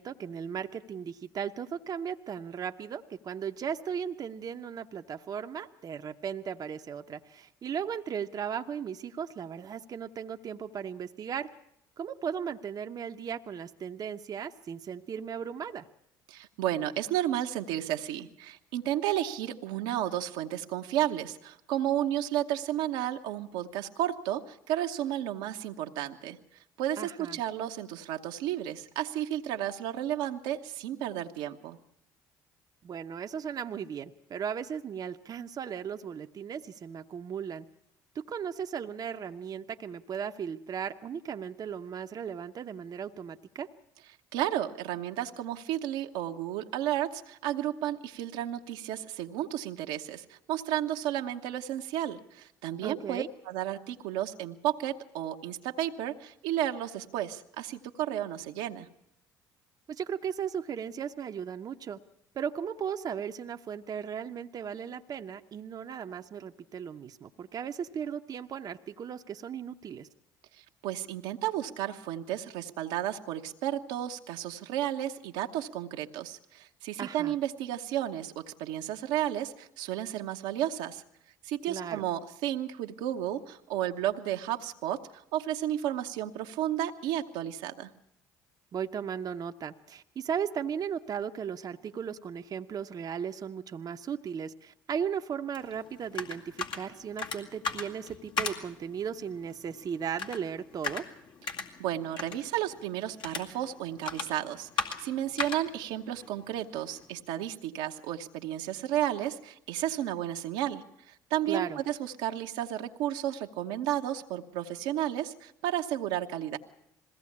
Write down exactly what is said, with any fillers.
que en el marketing digital todo cambia tan rápido que cuando ya estoy entendiendo una plataforma, de repente aparece otra. Y luego entre el trabajo y mis hijos, la verdad es que no tengo tiempo para investigar. ¿Cómo puedo mantenerme al día con las tendencias sin sentirme abrumada? Bueno, es normal sentirse así. Intenta elegir una o dos fuentes confiables, como un newsletter semanal o un podcast corto que resuman lo más importante. Puedes Ajá. escucharlos en tus ratos libres, así filtrarás lo relevante sin perder tiempo. Bueno, eso suena muy bien, pero a veces ni alcanzo a leer los boletines y se me acumulan. ¿Tú conoces alguna herramienta que me pueda filtrar únicamente lo más relevante de manera automática? Claro, herramientas como Feedly o Google Alerts agrupan y filtran noticias según tus intereses, mostrando solamente lo esencial. También Ok. puedes guardar artículos en Pocket o Instapaper y leerlos después, así tu correo no se llena. Pues yo creo que esas sugerencias me ayudan mucho, pero ¿cómo puedo saber si una fuente realmente vale la pena y no nada más me repite lo mismo? Porque a veces pierdo tiempo en artículos que son inútiles. Pues intenta buscar fuentes respaldadas por expertos, casos reales y datos concretos. Si citan Ajá, investigaciones o experiencias reales, suelen ser más valiosas. Sitios claro. como Think with Google o el blog de HubSpot ofrecen información profunda y actualizada. Voy tomando nota. Y sabes, también he notado que los artículos con ejemplos reales son mucho más útiles. ¿Hay una forma rápida de identificar si una fuente tiene ese tipo de contenido sin necesidad de leer todo? Bueno, revisa los primeros párrafos o encabezados. Si mencionan ejemplos concretos, estadísticas o experiencias reales, esa es una buena señal. También Claro. puedes buscar listas de recursos recomendados por profesionales para asegurar calidad.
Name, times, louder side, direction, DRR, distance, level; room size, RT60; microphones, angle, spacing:
voice 1, 0.0-11.5 12.0-15.9 27.0-27.4 32.8-37.7 38.1-43.7 52.8-53.3 59.9-62.0 62.3-70.1 77.0-77.4 81.7-82.0 88.7-101.0 111.5-111.8, right 7 dB, 45° right, 7 dB, 0.9 m, -36 dB
voice 2, 16.3-26.4 26.8-31.8 44.3-58.9 70.8-81.0 81.4-87.9 101.8-116.6, right 12 dB, 75° right, 4 dB, 1.0 m, -32 dB
sound 1, 95.5-107.2, left 4 dB, 60° left, 2.3 m, -39 dB
21.0 x 16.0 x 8.6 m, 0.80 s
hypercardioid pair, 65°, 9 cm